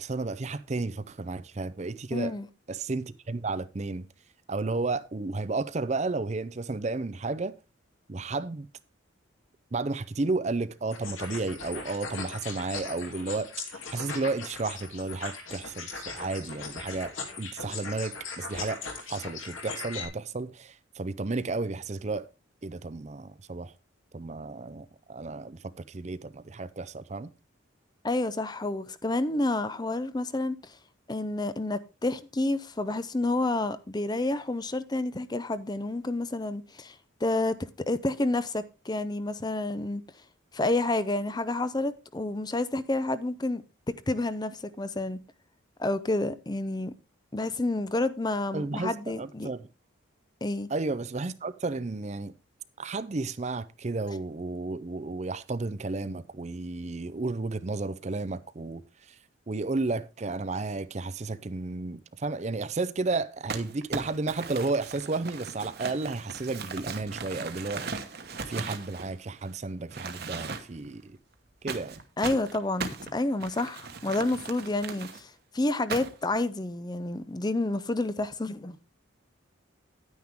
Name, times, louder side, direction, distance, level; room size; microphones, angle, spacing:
voice 1, 0.0-2.4 2.7-4.1 4.5-7.6 8.1-8.7 9.7-22.3 22.6-23.7 24.1-27.3 48.5-49.7 50.7-52.3 52.8-59.2 59.5-68.0 68.5-71.2 71.6-72.0, right 3 dB, 35° right, 0.5 m, -32 dB
voice 2, 2.1-2.5 28.0-30.8 31.1-37.0 37.2-40.0 40.5-43.6 44.1-45.2 45.8-46.9 47.3-49.5 50.4-50.7 72.2-78.8, left 2 dB, 20° left, 0.5 m, -29 dB
sound 1, 10.9-20.0, left 4 dB, 80° left, 2.6 m, -39 dB
Crumpling crinkling, 63.5-69.5 69.9-70.9 71.7-75.2 75.9-76.3, right 4 dB, 50° right, 1.2 m, -38 dB
10.5 x 9.5 x 3.5 m
head